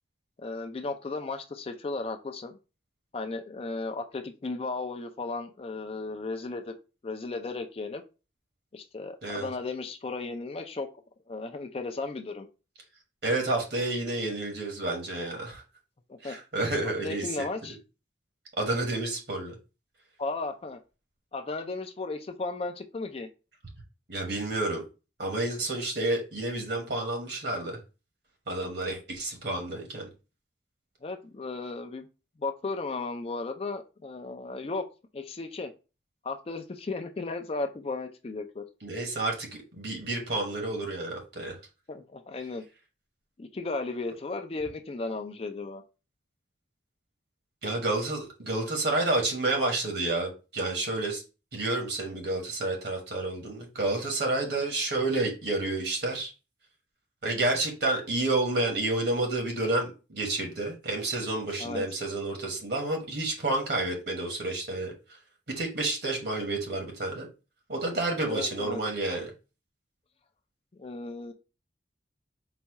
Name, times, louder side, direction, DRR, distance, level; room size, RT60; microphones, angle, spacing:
voice 1, 0.4-2.6 3.1-6.7 7.0-8.0 8.7-10.9 11.3-12.5 16.2-16.3 17.0-17.8 20.2-20.8 21.3-23.3 31.0-32.0 32.4-34.8 35.1-35.7 36.2-38.6 41.9-42.6 43.4-45.8 61.6-61.8 68.2-68.8 70.8-71.3, left 3 dB, 35° left, 6 dB, 0.4 m, -35 dB
voice 2, 13.2-15.6 16.2-17.5 18.6-19.5 24.1-24.8 25.2-27.8 28.5-30.1 38.8-41.6 47.6-51.2 51.5-56.3 57.2-64.9 65.6-67.3 67.7-69.3, right 2 dB, 65° right, 1 dB, 1.2 m, -30 dB
4.1 x 2.3 x 4.6 m, 0.31 s
head